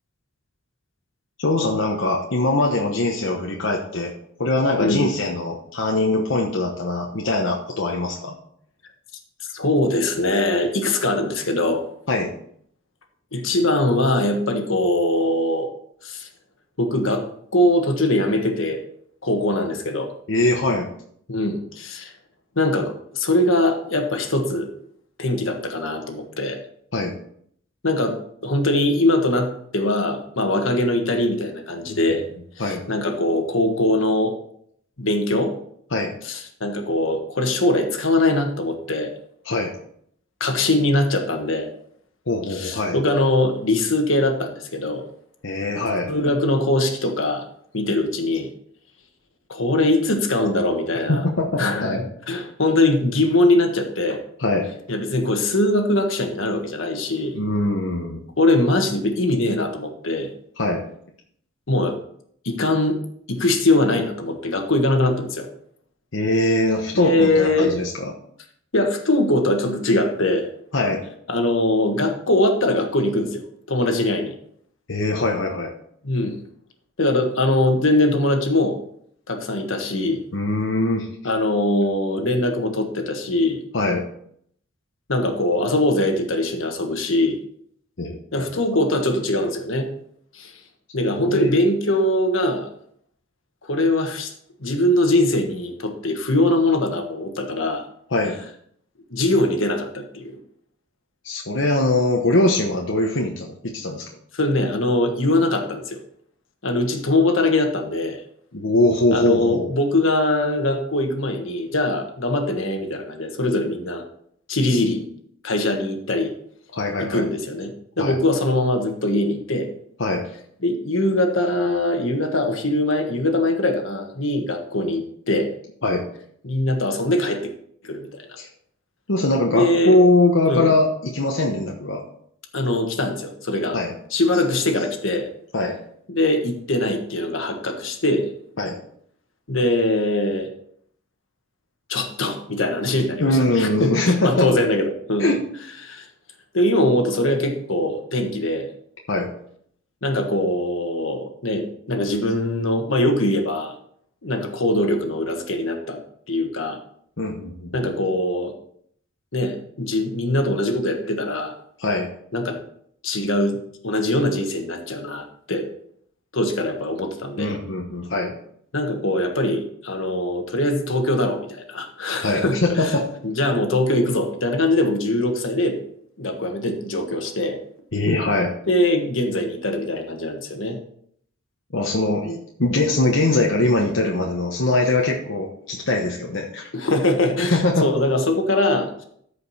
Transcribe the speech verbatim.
翔さんなんか今までの人生を振り返って、これはなんか人うん。生のターニングポイントだったな、みたいなことはありますか？そうですね。いくつかあるんですけど、はい。一番はやっぱりこう、僕学校を途中で辞めてて、高校なんですけど、ええ、はい。うん。なんか、それがやっぱ一つ転機だったかなと思って、はい。なんか本当に今となっては、まあ若気の至りみたいな感じで、はい。なんかこう、高校の勉強はい。なんかこう、これ将来使わないなと思って、はい。確信になっちゃったんで、ほうほうほう、はい。僕あの、理数系だったんですけど、ええ、はい。数学の公式とか見てるうちに、これいつ使うんだろうみたいな、はい。本当に疑問になっちゃって、はい。いや別にこれ数学学者になるわけじゃないうーし、ん。これマジで意味ねえなと思って、はい。もう、いかん、行く必要がないなと思って学校行かなくなったんですよ。ええ、不登校みたいな感じでで、すか？いや、不登校とはちょっと違って、はい。あの、学校終わったら学校に行くんですよ。友達に会いに。ええ、はいはいはい。うん。だから、あの、全然友達もたくさんいたし、うーん。あの、連絡も取ってたし、はい。なんかこう、遊ぼうぜって言ったら一緒に遊ぶし、え、不登校とはちょっと違うんですよね。だから本当にで、勉強が、これは自分の人生にとって不要なものだなと思ったから、はい。授業に出なかったっていう。それ、あの、ご両親はどういうふうに言ってた言ってたんですか？それね、あの、言わなかったんですよ。あの、うち共働きだったんで、おーほうあの、ほうほ僕が学校行く前に、じゃあ頑張ってね、みたいな感じで、それぞれみんな、ちりぢり会社に行ったり、う。はいはい行くんはい。ですよね。で、はい。僕はそのままずっと家にいて、はい。で、夕方、夕方、お昼前、夕方前くらいかな、に学校に行って、はい。みんなと遊んで帰ってくるみたいな。どうせなんか学で、校側かうん、ら行きません、連絡が。あの、来たんですよ、それが。はい。しばらくしてから来て、はい。で、行ってないっていうのが発覚して、はい。で、ちょっとみたいな話になりうーましたね。ん。まあ当然だけど。うん。で、今思うとそれが結構転機で、はい。なんかこう、ね、なんか自分の、まあよく言えば、なんか行動力の裏付けになったっていうか、うん。なんかこう、ね、じ、みんなと同じことやってたら、はい。なんか違う、同じような人生になっちゃうなって、当時からやっぱ思ってたんうん。うで、ん。うん、はい。なんかこう、やっぱり、あの、とりあえず東京だろうみたいな。はい。じゃあもう東京行くぞみたいな感じで僕じゅうろくさいで学校辞めて上京して、ええ、はい。で、現在に至るみたいな感じなんですよね。まあ、その、げ、その現在から今に至るまでの、その間が結構聞きたいですよね。そう、だからそこから、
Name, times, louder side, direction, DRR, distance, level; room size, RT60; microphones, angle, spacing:
voice 1, 1.4-4.1 4.4-8.3 12.1-12.3 20.3-20.9 26.9-27.2 31.9-32.0 32.6-32.8 35.9-36.2 39.4-39.7 42.3-43.0 45.4-46.1 51.1-52.0 54.4-54.7 57.3-58.2 60.6-60.8 66.1-68.1 70.7-71.0 74.9-75.7 80.3-81.1 83.7-84.0 88.0-88.4 91.1-91.5 98.1-98.4 101.2-104.1 108.5-109.7 116.7-117.3 118.0-118.2 120.0-120.2 125.8-126.0 128.4-128.5 129.1-132.0 133.7-133.9 135.5-135.8 138.6-138.8 143.2-144.5 145.2-145.4 149.1-149.3 157.2-157.9 161.8-162.1 167.4-168.4 172.2-173.1 177.9-178.5 181.7-186.7 187.5-187.9, left 2 dB, 65° left, -1 dB, 1.1 m, -22 dB
voice 2, 9.5-11.9 13.3-15.7 16.0-16.3 16.8-18.8 19.2-20.1 21.3-22.1 22.5-24.7 25.2-26.6 27.8-32.3 32.6-34.4 35.0-35.5 36.2-39.1 40.4-41.7 42.5-45.0 46.1-47.4 47.7-48.5 49.5-51.2 51.6-54.2 54.9-57.4 58.4-60.3 61.7-62.0 62.4-63.0 63.3-65.5 66.9-67.8 68.7-70.5 71.3-73.4 73.7-74.3 76.0-76.4 77.0-78.8 79.3-80.2 81.2-83.6 85.1-87.4 88.3-89.9 90.3-90.5 90.9-92.7 93.7-94.3 94.6-97.9 99.1-100.3 104.3-106.0 106.6-108.2 109.1-114.0 114.5-115.1 115.4-116.3 117.0-119.7 120.6-125.5 126.4-127.5 127.8-128.3 129.5-130.0 130.5-130.7 132.5-133.8 134.1-135.3 136.1-138.3 139.5-140.5 141.9-143.3 143.6-145.4 145.8-146.0 146.5-148.7 150.0-153.7 154.2-156.0 156.3-156.8 157.7-158.5 159.3-161.5 162.3-162.6 163.0-165.7 166.3-167.6 168.7-173.0 173.2-175.8 176.2-177.6 178.7-180.8 186.7-189.0, left 1 dB, 80° left, 4 dB, 1.5 m, -22 dB
13.5 x 5.1 x 4.2 m, 0.65 s
head